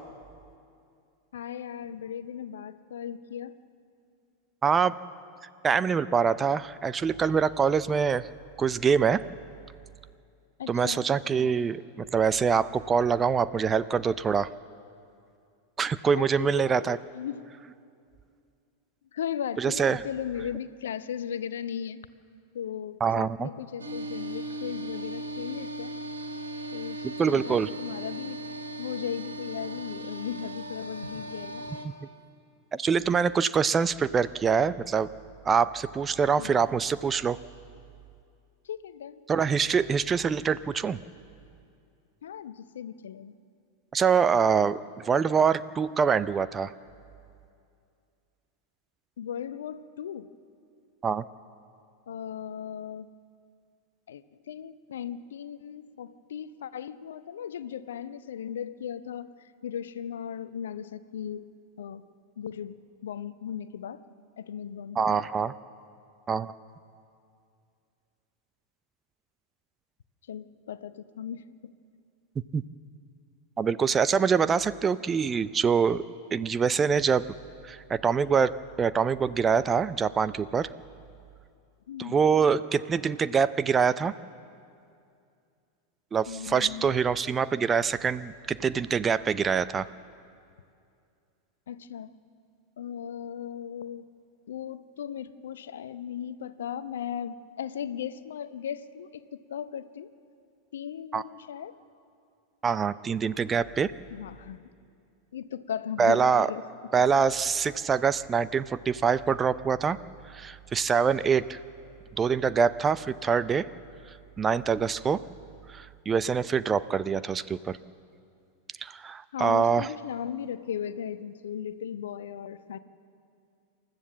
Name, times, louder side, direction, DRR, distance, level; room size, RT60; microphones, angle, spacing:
voice 1, 1.3-3.5 10.6-11.1 16.1-17.4 19.1-22.0 22.5-25.9 26.7-28.4 28.8-31.6 36.3-36.6 38.7-39.2 42.2-43.3 49.2-50.3 52.1-53.1 54.1-59.3 59.6-61.5 61.8-62.0 62.4-62.8 63.0-64.0 64.4-65.2 70.3-71.4 81.9-82.2 86.3-86.9 91.7-92.1 92.8-94.0 94.5-100.1 100.7-101.7 104.1-104.6 105.3-106.6 119.3-122.8, left 8 dB, 60° left, 14 dB, 0.7 m, -37 dB
voice 2, 4.6-5.0 5.6-8.3 8.6-9.2 10.7-11.8 12.1-14.5 15.8-17.0 19.6-20.0 23.0-23.5 27.0-27.7 32.7-35.1 35.4-37.4 39.3-41.0 43.9-46.7 51.0-51.2 65.0-65.5 66.3-66.5 72.5-72.6 73.6-76.0 76.3-77.4 77.6-80.7 82.0-84.2 86.1-89.9 101.1-101.2 102.6-103.9 106.0-106.5 106.9-110.0 110.3-111.6 112.2-113.7 114.4-115.2 115.7-117.8 118.8-119.9, right 6 dB, 20° right, 15 dB, 0.5 m, -25 dB
sound 1, 23.8-31.8, right 2 dB, 75° right, 2.0 m, -38 dB
27.5 x 13.0 x 7.2 m, 2.4 s
figure-of-eight pair, 90°, 0 cm